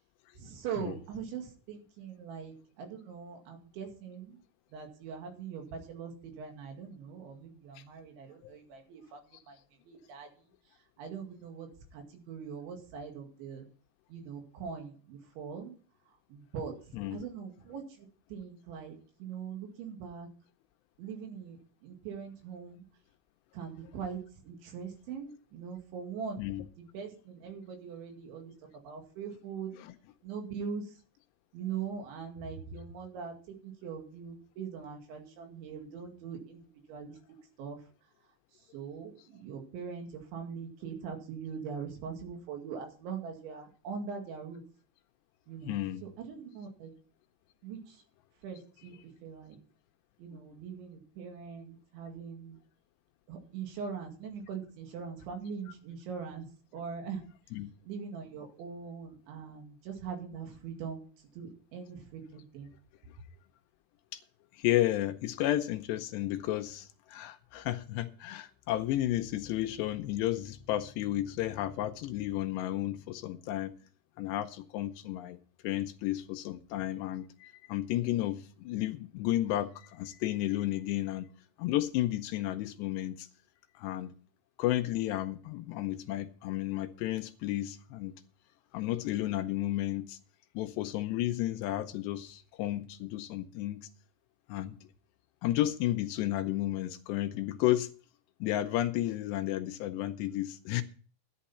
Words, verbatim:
So I was just thinking, like, I don't know, I'm guessing that you are having your bachelor stage right now. I don't know, or maybe you are married. I don't know. You might be a family man, you may be a daddy. I don't even know what category or what side of the, you know, coin you fall. But I Mm. don't know what you think, like, you know, looking back, living in, in parents' home can be quite interesting. You know, for one, Mm. the best thing everybody already always talk about free food, no bills, you know, and like your mother taking care of you based on our tradition here. We don't do individualistic stuff. So your parents, your family cater to you, they are responsible for you as long as you are under their roof, you know. Mm. So I don't know, like, which first do you prefer, like, you know, living with parents, having insurance, let me call it insurance, family ins- insurance, or Mm. living on your own and just having that freedom to do any freaking thing. Yeah, it's quite interesting because I've been in a situation in just this past few weeks where I've had to live on my own for some time and I have to come to my parents' place for some time. And I'm thinking of live, going back and staying alone again. And I'm just in between at this moment. And currently, I'm, I'm, I'm with my I'm in my parents' place and I'm not alone at the moment. But for some reasons, I had to just come to do some things and I'm just in between at the moment currently because there are advantages and there are disadvantages.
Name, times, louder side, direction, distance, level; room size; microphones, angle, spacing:
voice 1, 0.4-4.4 4.7-9.6 9.9-10.3 11.0-13.7 14.1-15.8 16.3-20.3 21.0-22.8 23.5-26.4 26.8-28.5 28.8-29.7 30.2-30.9 31.5-33.3 33.6-37.2 37.6-37.8 38.7-44.6 45.5-46.9 47.6-48.0 48.4-48.9 49.2-49.6 50.2-52.6 53.3-56.5 56.7-57.2 57.9-61.1 61.4-62.7, right 6 dB, 75° right, 4.5 m, -42 dB
voice 2, 45.7-46.0 57.5-57.7 64.1-64.2 64.6-73.7 74.2-75.4 75.6-81.3 81.6-83.3 83.8-84.1 84.6-88.1 88.7-90.2 90.6-93.9 94.5-94.8 95.4-97.9 98.4-100.8, left 14 dB, 80° left, 2.6 m, -32 dB
12.5 x 11.5 x 4.3 m
omnidirectional pair, 5.4 m